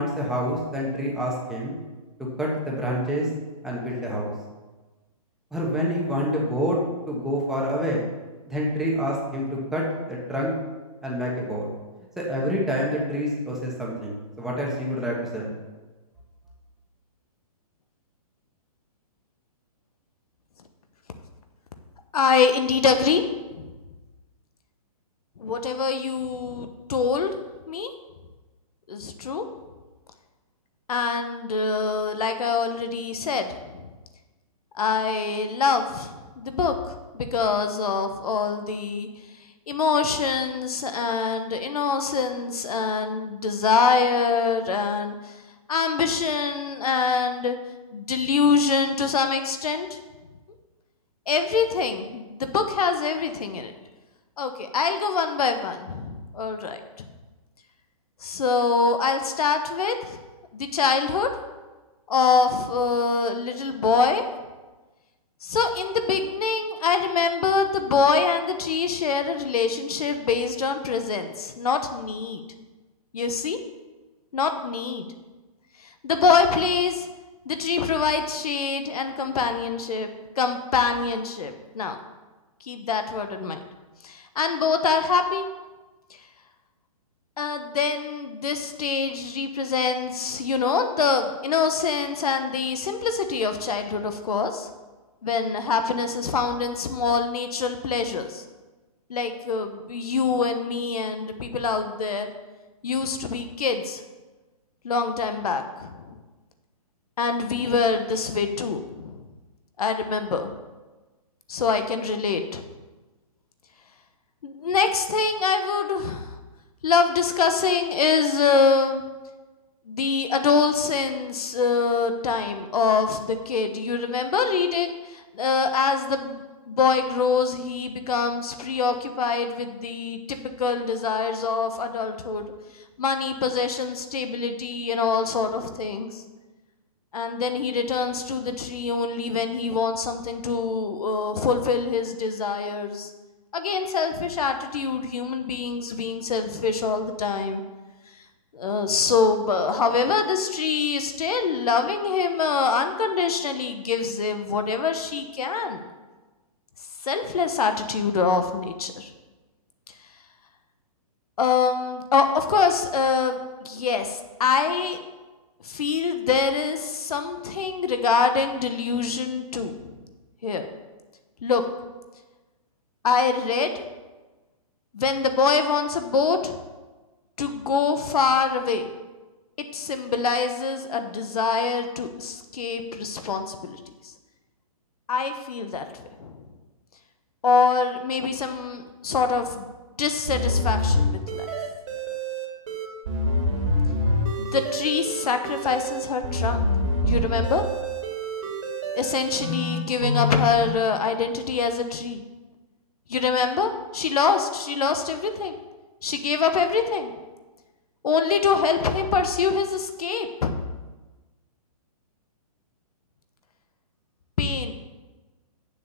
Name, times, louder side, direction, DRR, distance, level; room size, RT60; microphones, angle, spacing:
voice 1, 0.0-1.7 2.4-3.3 3.6-4.3 5.5-6.8 7.1-8.0 8.5-10.5 11.0-11.7 12.2-15.5, equal, ahead, -4 dB, 1.2 m, -27 dB
voice 2, 22.1-23.2 23.5-23.7 25.4-27.3 27.7-27.9 28.9-29.5 30.9-33.9 34.7-39.1 39.7-45.4 45.7-47.6 47.9-50.0 51.3-53.7 54.4-57.1 58.2-60.2 60.5-61.3 62.1-64.2 65.4-72.4 73.1-73.6 74.3-75.1 76.0-77.1 77.4-82.0 82.6-83.6 84.0-85.4 87.4-94.7 95.2-98.4 99.1-102.3 102.8-104.0 104.8-106.2 107.2-109.2 109.8-110.5 111.5-112.6 114.4-116.3 116.8-119.0 119.9-132.5 133.0-136.2 137.1-143.1 143.5-147.6 148.5-155.8 157.0-159.1 161.4-163.4 163.6-165.0 165.6-169.9 170.4-170.7 171.4-171.6 173.0-173.8 174.9-176.6 177.4-178.9 179.7-184.1 185.1-186.4 187.4-189.7 190.0-191.5 194.4-196.7 197.0-197.6 198.9-202.2 203.1-205.5 206.0-207.1 208.0-210.5 214.4-214.7, left 5 dB, 70° left, 8 dB, 1.1 m, -24 dB
sound 1, 190.3-200.7, left 1 dB, 55° right, 2.3 m, -25 dB
7.3 x 7.1 x 6.8 m, 1.2 s
hypercardioid pair, 165°, 20 cm